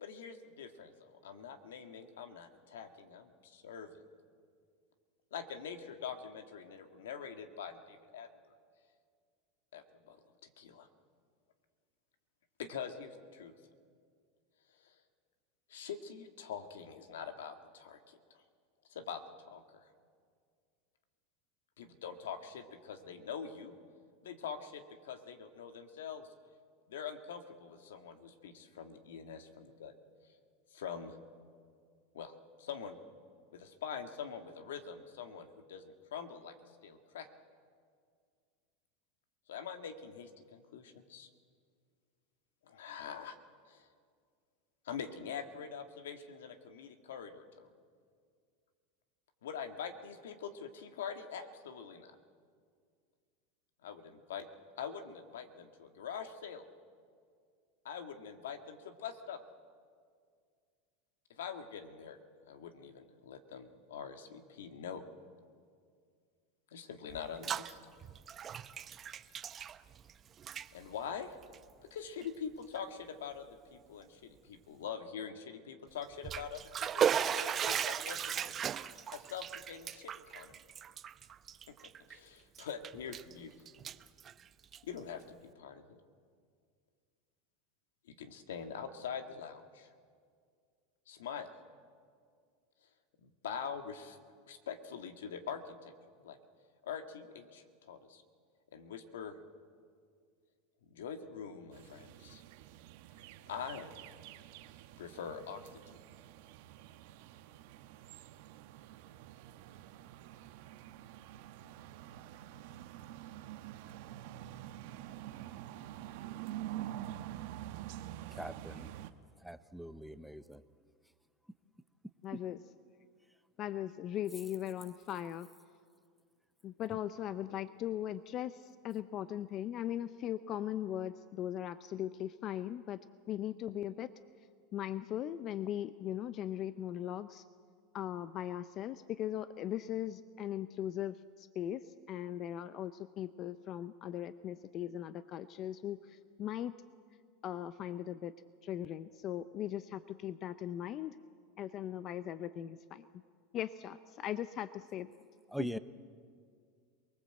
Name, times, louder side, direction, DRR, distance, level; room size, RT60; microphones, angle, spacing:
voice 1, 0.0-3.9 5.3-8.3 9.7-10.2 10.6-10.9 12.6-13.5 14.8-14.9 15.7-18.2 18.9-19.2 19.5-19.9 21.8-23.7 24.2-26.3 26.9-29.9 30.7-31.2 32.1-32.3 32.6-33.0 33.5-35.8 36.1-36.5 36.8-37.3 39.5-41.3 42.6-43.4 43.7-43.9 44.9-47.7 49.4-52.2 53.8-54.5 54.8-56.6 57.8-59.4 61.3-62.2 62.5-65.0 66.7-67.8 70.7-71.4 71.9-76.6 76.9-78.5 79.1-80.6 81.7-83.5 84.8-86.0 88.1-89.9 91.1-91.5 93.2-94.2 94.5-95.9 96.2-96.4 96.8-98.2 98.7-99.3 100.9-102.4 103.5-103.9 105.0-106.0, left 7 dB, 90° left, 7 dB, 1.8 m, -44 dB
Bathtub (filling or washing), 67.1-67.7 68.0-70.1 70.4-70.7 71.4-71.6 72.2-72.3 72.8-72.9 76.0-82.2 82.6-83.3 83.7-85.0, right 8 dB, 30° right, 0.8 m, -36 dB
sound 1, 101.7-119.1, right 13 dB, 70° right, 1.1 m, -47 dB
voice 2, 118.3-118.9 119.4-120.6 122.3-122.4 155.5-155.8, equal, ahead, 12 dB, 0.8 m, -41 dB
voice 3, 122.2-122.6 123.6-125.5 126.6-133.0 133.3-134.1 134.7-137.4 137.9-146.7 147.4-148.3 148.6-151.1 151.6-153.0 153.5-155.1, left 11 dB, 45° left, 14 dB, 0.6 m, -39 dB
27.5 x 19.5 x 7.8 m, 2.1 s
supercardioid pair, 115°, 0 cm